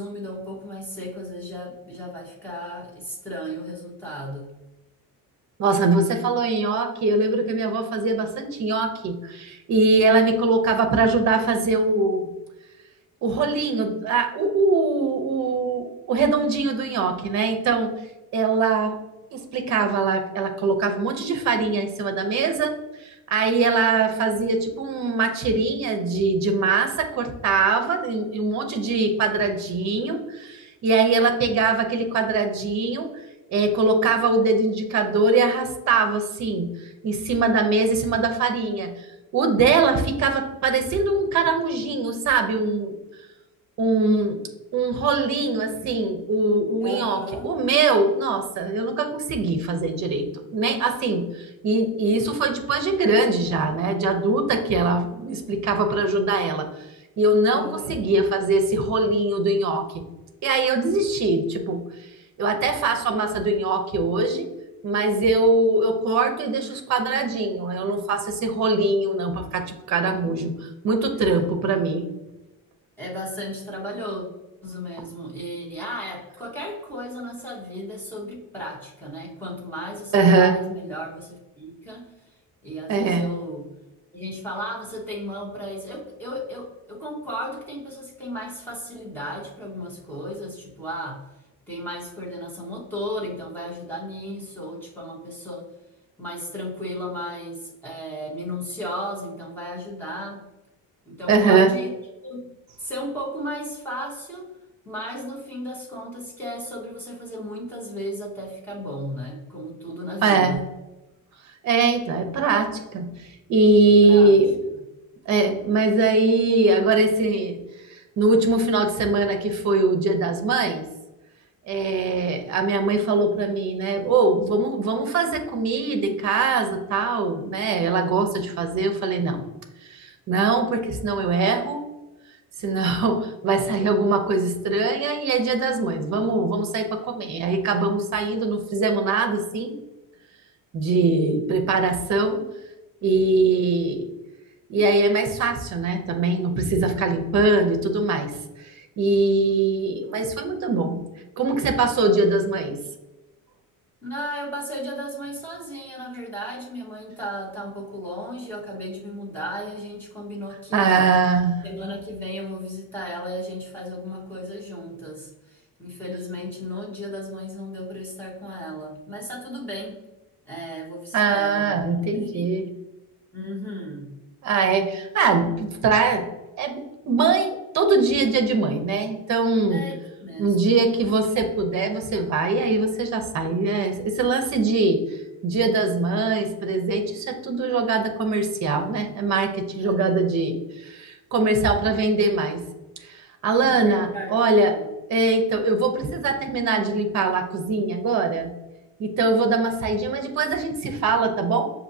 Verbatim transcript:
úmido, um pouco mais seco, às vezes já, já vai ficar estranho o resultado. Nossa, você falou em nhoque, eu lembro que a minha avó fazia bastante nhoque e ela me colocava para ajudar a fazer o, o rolinho, a, o, o, o redondinho do nhoque, né? Então, ela explicava, ela, ela colocava um monte de farinha em cima da mesa, aí ela fazia tipo uma tirinha de, de massa, cortava em, em um monte de quadradinho, e aí ela pegava aquele quadradinho, É, colocava o dedo indicador e arrastava assim, em cima da mesa, em cima da farinha. O dela ficava parecendo um caramujinho, sabe? Um, um, um rolinho, assim, o, o nhoque. O meu, nossa, eu nunca consegui fazer direito. Nem, assim, e, e isso foi depois de grande já, né? De adulta que ela explicava para ajudar ela. E eu não conseguia fazer esse rolinho do nhoque. E aí eu desisti, tipo... Eu até faço a massa do nhoque hoje, mas eu, eu corto e deixo os quadradinhos. Eu não faço esse rolinho não, para ficar tipo caramujo. Muito trampo para mim. É bastante trabalhoso mesmo. E ah, é, qualquer coisa nessa vida é sobre prática, né? Quanto mais você uhum. faz, melhor você fica. E às é. vezes eu, a gente fala, ah, você tem mão para isso. Eu, eu, eu, eu concordo que tem pessoas que têm mais facilidade para algumas coisas, tipo, ah... tem mais coordenação motora, então vai ajudar nisso, ou tipo é uma pessoa mais tranquila, mais é, minuciosa, então vai ajudar. Então uhum. pode tipo, ser um pouco mais fácil, mas no fim das contas que é sobre você fazer muitas vezes até ficar bom, né? Como tudo na vida. É, é então é prática. E é, mas aí agora esse no último final de semana que foi o Dia das Mães, É, a minha mãe falou para mim, né, oh, vamos, vamos fazer comida em casa, tal, né, ela gosta de fazer. Eu falei, não, não, porque senão eu erro, senão vai sair alguma coisa estranha e é Dia das Mães, vamos, vamos sair para comer. Aí acabamos saindo, não fizemos nada assim de preparação e, e aí é mais fácil, né, também não precisa ficar limpando e tudo mais. E, mas foi muito bom. Como que você passou o Dia das Mães? Não, eu passei o Dia das Mães sozinha, na verdade. Minha mãe tá, tá um pouco longe, eu acabei de me mudar e a gente combinou que ah. semana que vem eu vou visitar ela e a gente faz alguma coisa juntas. Infelizmente, no Dia das Mães não deu para eu estar com ela. Mas tá tudo bem. É, vou visitar ah, ela. Ah, entendi. Uhum. Ah, é. Ah, é mãe, todo dia é dia de mãe, né? Então... É. Um dia que você puder, você vai e aí você já sai. Esse lance de Dia das Mães, presente, isso é tudo jogada comercial, né? É marketing, jogada de comercial para vender mais. Alana, olha, é, então eu vou precisar terminar de limpar lá a cozinha agora, então eu vou dar uma saidinha, mas depois a gente se fala, tá bom?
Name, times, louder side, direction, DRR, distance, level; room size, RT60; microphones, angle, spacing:
voice 1, 0.0-4.5 46.8-47.5 57.5-58.0 71.2-71.4 73.0-74.2 74.6-82.1 82.6-83.7 84.1-91.2 91.7-95.7 96.2-100.5 101.1-101.9 102.2-102.5 102.8-104.5 104.8-110.6 113.8-114.4 154.0-161.1 161.6-170.0 170.5-171.8 172.1-172.5 173.3-174.1 179.7-179.9 180.2-180.6 189.8-190.2 193.6-194.4 194.7-194.9, equal, 5° left, -5 dB, 1.0 m, -34 dB
voice 2, 5.6-12.3 13.2-17.9 18.3-19.0 19.3-22.7 23.0-33.1 33.5-38.9 39.3-43.0 43.8-44.4 44.7-50.3 50.5-56.7 57.2-60.0 60.4-61.8 62.4-64.5 64.8-72.1 80.1-80.6 82.9-83.3 101.3-101.7 110.2-110.6 111.6-114.5 115.3-117.6 117.9-120.8 121.7-129.4 129.9-131.8 132.6-139.7 140.7-142.4 143.0-144.1 144.7-148.3 148.6-151.0 151.4-152.8 160.7-161.7 171.1-172.7 174.4-176.2 176.6-176.8 177.1-179.8 180.4-185.0 185.4-192.6 193.0-194.8 195.1-198.5 199.0-201.7, right 3 dB, 50° right, 6 dB, 0.7 m, -22 dB
6.5 x 2.8 x 2.6 m, 1.0 s
cardioid pair, 165°, 37 cm